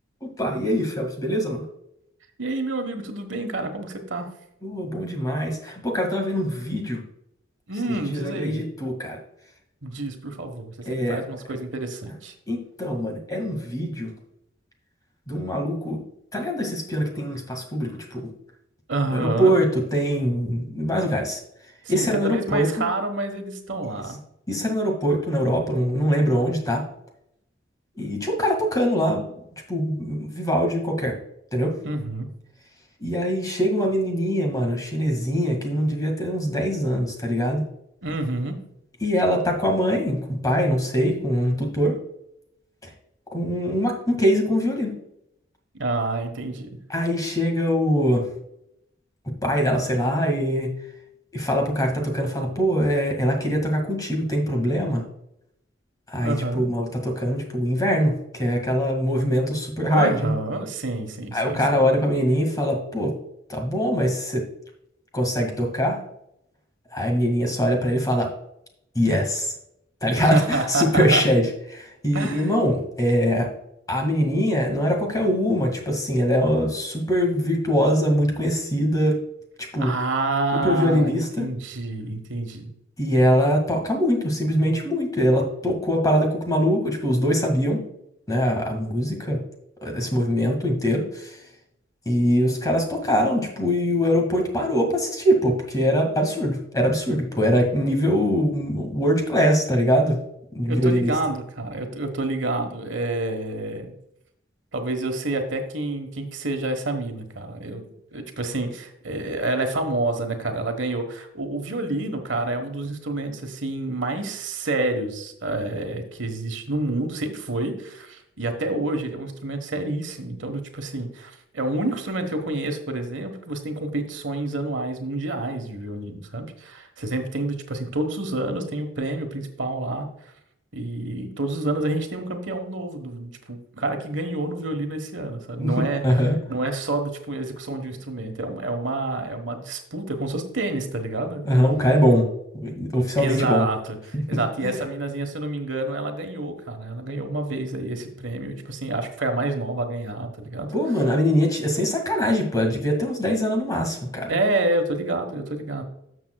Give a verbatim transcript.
Opa, e aí, Phelps, beleza, mano? E aí, meu amigo, tudo bem, cara? Como que você tá? Pô, bom demais. Pô, cara, eu tava vendo um vídeo esses Hum, dias, diz não aí. acreditou, cara. Diz, por favor. Você sempre traz É, umas coisas interessantes. então, mano, era um vídeo de um maluco. Tá ligado esses pianos que tem em espaço público? Tipo, no Aham. aeroporto, tem em vários lugares. Sim, Esse era no cada vez mais aeroporto. raro, mas eles estão Isso, lá. isso era no aeroporto, na Europa, não, não lembro onde, tá? E tinha um cara tocando lá, tipo, um Vivaldi qualquer, entendeu? Uhum. E aí chega uma menininha, mano, chinesinha, que não devia ter uns dez anos, tá ligado? Uhum. E ela tá com a mãe, com o pai, não sei, com um tutor, com uma- um case com violino. Ah, entendi. Aí chega o, o pai dela, sei lá, e, e fala pro cara que tá tocando, fala, pô, é, ela queria tocar contigo, tem problema? Aí, tipo, o Aham. maluco tá tocando, tipo, inverno, que é aquele movimento super hard. Aham. Sim, sim, Aí o sim, cara sim. olha pra menininha e fala, pô, tá bom, mas você consegue tocar? Aí a menininha só olha pra ele e fala, yes, tá ligado? Super shed. E, irmão, é, a menininha não era qualquer uma, tipo assim, ela é uma super virtuosa, muito conhecida, tipo, super Ah, violinista. entendi, entendi. E ela toca muito, simplesmente muito. E ela tocou a parada com o maluco, tipo, os dois sabiam, né, a, a música, esse movimento inteiro. E os caras tocaram, tipo, e o aeroporto parou pra assistir, pô, porque era absurdo. Era absurdo, pô, era nível world class, tá ligado? De Eu tô violinista. ligado, cara. Eu tô, eu tô ligado. É... Talvez eu sei até quem, quem que seja essa mina, cara. Eu, eu, tipo assim, é, ela é famosa, né, cara? Ela ganhou. O, o violino, cara, é um dos instrumentos, assim, mais sérios, é, que existe no mundo, sempre foi. E até hoje ele é um instrumento seríssimo. Então, do tipo assim, é o único instrumento que eu conheço, por exemplo, que você tem competições anuais mundiais de violino, sabe? Você sempre tem, do tipo assim, todos os anos tem o prêmio principal lá. E todos os anos a gente tem um campeão novo, do, tipo, o cara que ganhou no violino esse ano, sabe? Não é, Aham, não é só do tipo execução de um instrumento, é uma, é uma, é uma disputa, é como se fosse tênis, tá ligado? aham, o cara é bom, oficialmente bom. Exato, exato. E essa minazinha, se eu não me engano, ela ganhou, cara. Ela ganhou uma vez aí esse prêmio. Tipo assim, acho que foi a mais nova a ganhar, tá ligado? Pô, mano, a menininha, tinha- sem sacanagem, pô, ela devia ter uns dez anos no máximo, cara. É, eu tô ligado, eu tô ligado.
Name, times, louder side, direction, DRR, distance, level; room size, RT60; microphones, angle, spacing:
voice 1, 0.2-1.6 4.6-7.0 7.9-9.2 10.9-11.2 12.5-14.1 15.3-16.0 16.3-18.3 19.1-19.7 19.9-21.4 21.9-22.7 24.5-26.8 28.0-29.2 29.7-31.1 31.5-31.7 33.0-37.6 39.0-42.0 43.3-45.0 46.9-48.2 49.4-50.7 51.3-55.0 56.1-60.3 61.3-63.1 63.5-64.4 65.1-66.0 66.9-68.3 69.0-69.5 70.0-73.5 73.9-79.1 79.7-79.9 80.6-81.5 83.0-87.8 88.3-89.4 89.8-91.4 92.1-100.2 100.5-101.1 135.6-135.7 136.0-136.4 141.5-142.3 142.6-143.7 144.1-144.8 150.7-154.3, equal, 20° left, 3 dB, 2.0 m, -23 dB
voice 2, 2.4-4.3 7.7-8.7 9.8-12.3 18.9-19.6 21.8-24.2 31.8-32.3 38.0-38.6 45.8-46.8 56.2-56.7 59.9-61.8 70.2-71.2 72.1-72.5 79.8-82.7 100.7-103.9 104.7-107.8 108.1-130.1 130.7-136.0 136.5-141.4 143.2-150.7 154.3-155.8, right 2 dB, 75° right, 6 dB, 1.3 m, -28 dB
13.0 x 6.9 x 2.3 m, 0.77 s
head